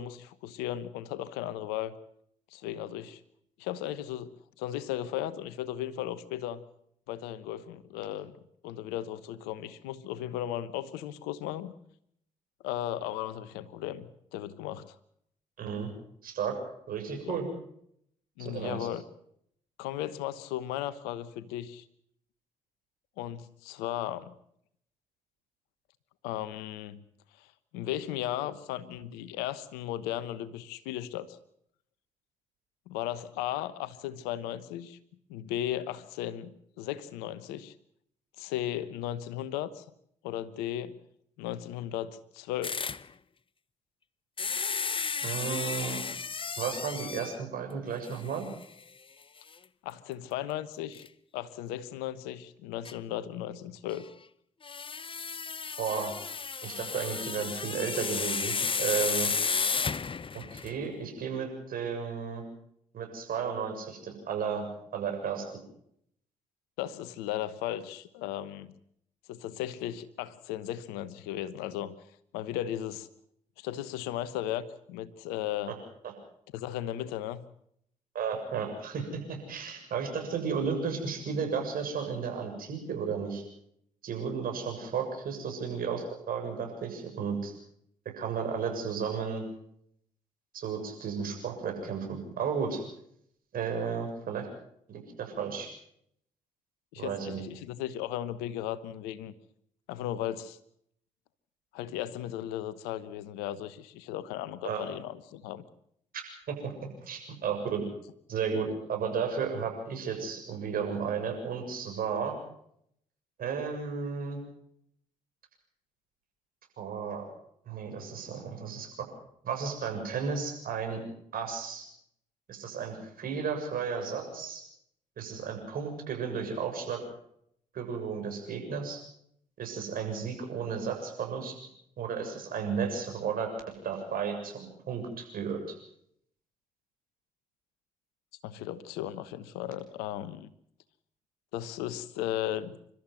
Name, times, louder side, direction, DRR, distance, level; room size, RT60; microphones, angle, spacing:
voice 1, 0.0-2.0 2.5-3.2 3.6-6.6 7.1-8.4 8.6-11.7 12.6-14.9 17.2-17.4 18.4-19.0 19.8-21.8 23.2-24.3 26.2-27.0 27.4-27.5 27.7-31.4 32.9-35.0 35.3-37.7 38.4-39.8 40.2-41.0 41.4-42.9 49.8-51.1 51.3-54.1 66.8-68.7 69.3-72.0 72.3-73.1 73.6-75.7 76.5-77.4 96.9-99.3 99.9-100.6 101.7-105.6 138.4-140.5 141.5-142.8, left 12 dB, 80° left, 16 dB, 1.2 m, -36 dB
voice 2, 15.6-15.9 16.2-16.6 16.9-17.5 18.4-18.8 45.2-46.0 46.6-48.5 55.8-56.1 56.6-59.3 60.3-62.4 62.9-64.7 64.9-65.5 78.1-83.4 84.0-87.5 88.2-89.4 90.5-92.8 93.5-94.5 94.9-95.7 97.0-97.4 104.6-104.8 106.5-107.8 108.3-112.3 113.4-114.4 116.8-117.3 117.7-118.9 119.4-121.0 121.3-121.9 122.5-124.6 125.2-127.0 127.7-129.0 129.6-131.5 132.0-133.5 133.8-135.6, right 6 dB, 60° right, 3 dB, 7.1 m, -33 dB
sound 1, 42.6-43.1 44.4-47.4 48.1-48.2 48.6-48.7 51.0-51.1 52.9-53.0 54.6-60.8, left 5 dB, 30° left, 0.9 m, -33 dB
29.0 x 13.5 x 7.8 m, 0.71 s
hypercardioid pair, 45°, 16 cm